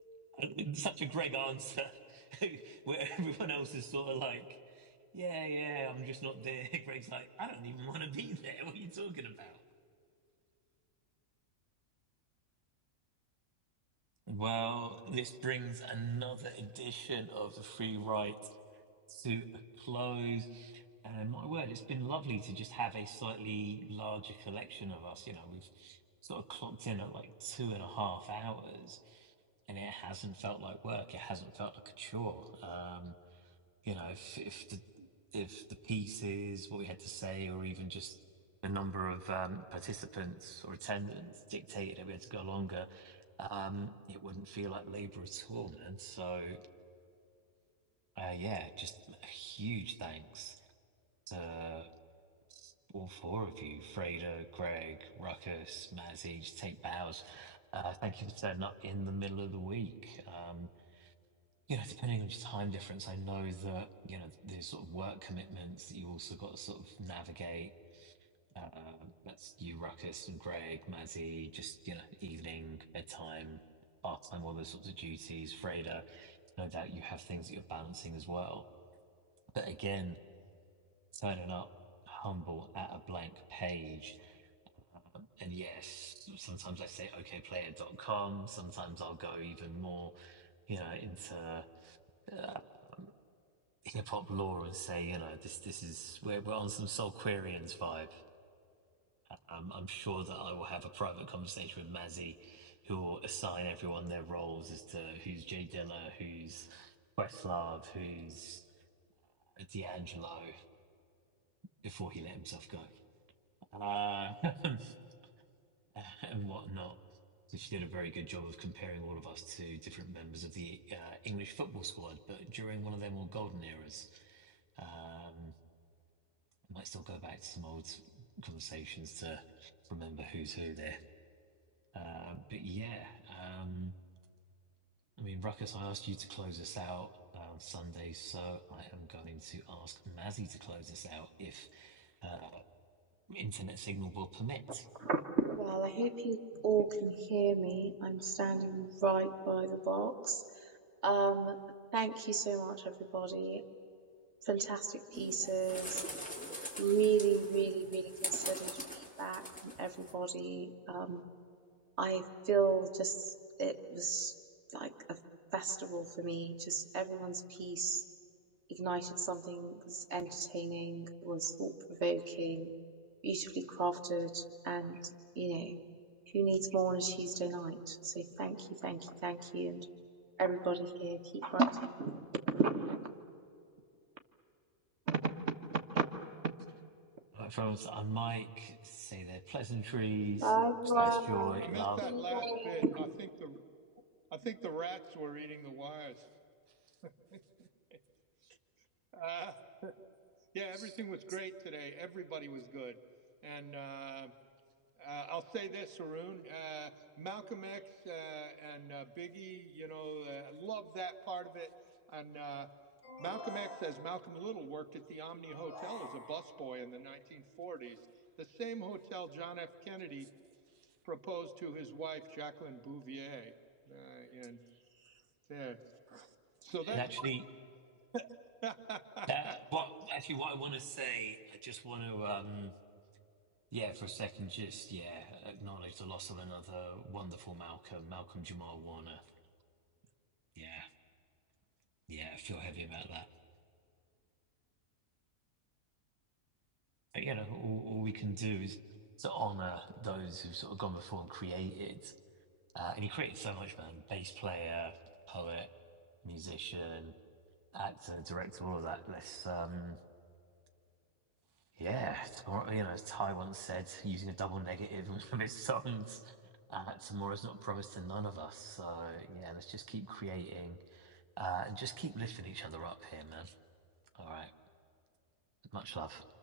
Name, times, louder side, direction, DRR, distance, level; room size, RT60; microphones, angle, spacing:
voice 1, 0.3-9.6 14.3-18.6 19.1-29.3 29.7-33.5 33.8-35.1 35.3-38.2 38.6-46.6 48.2-50.6 51.3-51.9 52.5-61.1 61.7-68.1 68.5-73.6 74.0-78.7 79.5-80.2 81.1-81.7 82.1-84.4 84.9-92.0 92.3-92.6 93.0-93.1 93.8-98.2 99.3-108.7 109.6-110.6 111.8-112.9 113.7-114.9 115.9-117.0 117.5-125.5 126.7-128.0 128.4-131.0 131.9-133.9 135.2-142.6 143.3-144.9 187.3-190.6 191.0-192.0 200.7-200.9 226.9-227.4 229.3-232.7 233.7-239.3 240.6-240.9 242.1-243.3 247.1-248.8 249.2-252.1 252.7-255.0 255.3-255.7 256.2-257.1 257.7-260.0 261.8-266.3 266.7-273.5 274.1-274.5 275.7-276.2, right 4 dB, 25° right, 7 dB, 0.7 m, -41 dB
voice 2, 145.0-150.4 151.0-151.6 151.9-153.6 154.5-156.0 156.8-161.2 162.0-163.3 163.6-164.3 164.7-165.2 165.5-168.0 168.7-172.7 173.2-175.1 175.4-175.8 176.3-179.9 180.4-183.1 185.1-185.3 185.7-186.1 186.4-186.5 190.4-191.6 192.0-193.0, right 4 dB, 55° right, 6 dB, 1.6 m, -34 dB
sound 1, 155.1-160.1, equal, 5° left, 2.5 m, -44 dB
voice 3, 191.6-193.6 194.3-196.2 199.1-199.5 199.8-199.9 200.5-203.0 203.4-204.3 205.0-211.7 212.1-212.7 213.2-218.0 218.4-220.3 221.0-223.5 223.9-225.2 225.5-225.8 226.1-226.3 226.6-227.0 228.1-228.3 228.6-229.5, right 5 dB, 75° right, 8 dB, 1.5 m, -43 dB
sound 2, 213.0-214.4 215.4-216.8, left 2 dB, 40° left, 1.6 m, -48 dB
29.0 x 27.0 x 7.3 m, 2.5 s
omnidirectional pair, 1.4 m